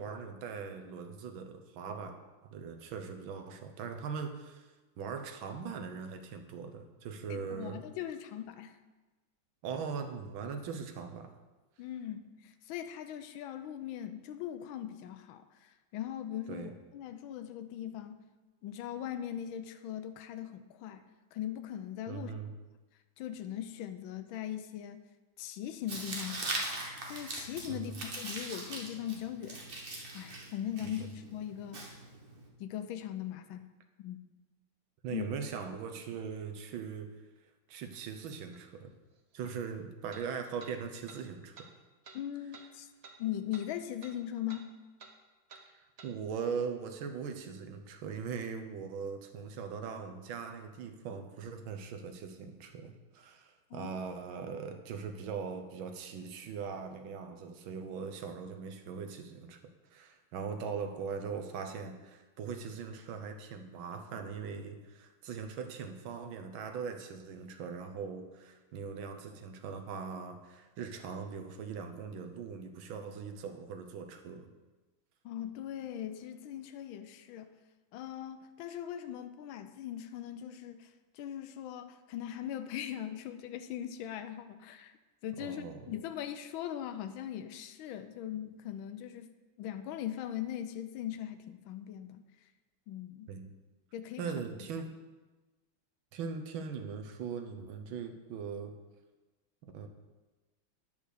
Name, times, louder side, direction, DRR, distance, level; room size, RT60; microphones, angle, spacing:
voice 1, 0.0-2.1 2.4-4.7 5.0-7.8 9.6-11.3 16.5-16.7 22.1-22.5 27.7-28.0 30.8-31.1 35.0-37.1 37.7-38.9 39.3-41.6 45.6-59.6 59.9-74.5 85.4-85.8 93.3-93.5 94.2-94.9 96.1-98.8 99.6-99.9, right 6 dB, 80° right, 6 dB, 1.7 m, -40 dB
voice 2, 7.3-8.8 11.8-18.3 18.6-21.0 21.3-22.3 23.2-25.0 25.4-26.6 27.1-29.6 30.1-31.8 32.6-33.7 34.0-34.2 35.1-35.3 42.1-42.9 43.2-44.7 53.7-54.0 75.2-77.5 77.9-85.0 85.2-89.3 89.6-92.2 92.9-93.3 93.9-94.3, left 11 dB, 80° left, 9 dB, 1.4 m, -40 dB
Tearing, 25.9-32.5, right 2 dB, 35° right, 1.2 m, -41 dB
sound 1, 38.5-38.6 40.1-40.3 40.6-40.7 41.1-41.2 41.6-41.7 42.0-42.2 42.5-42.7 43.0-43.2 43.5-43.7 44.0-44.2 44.5-44.6 45.0-45.1 45.5-45.6 46.0-46.1, right 4 dB, 50° right, 0.8 m, -51 dB
10.5 x 5.4 x 6.5 m, 1.2 s
omnidirectional pair, 2.2 m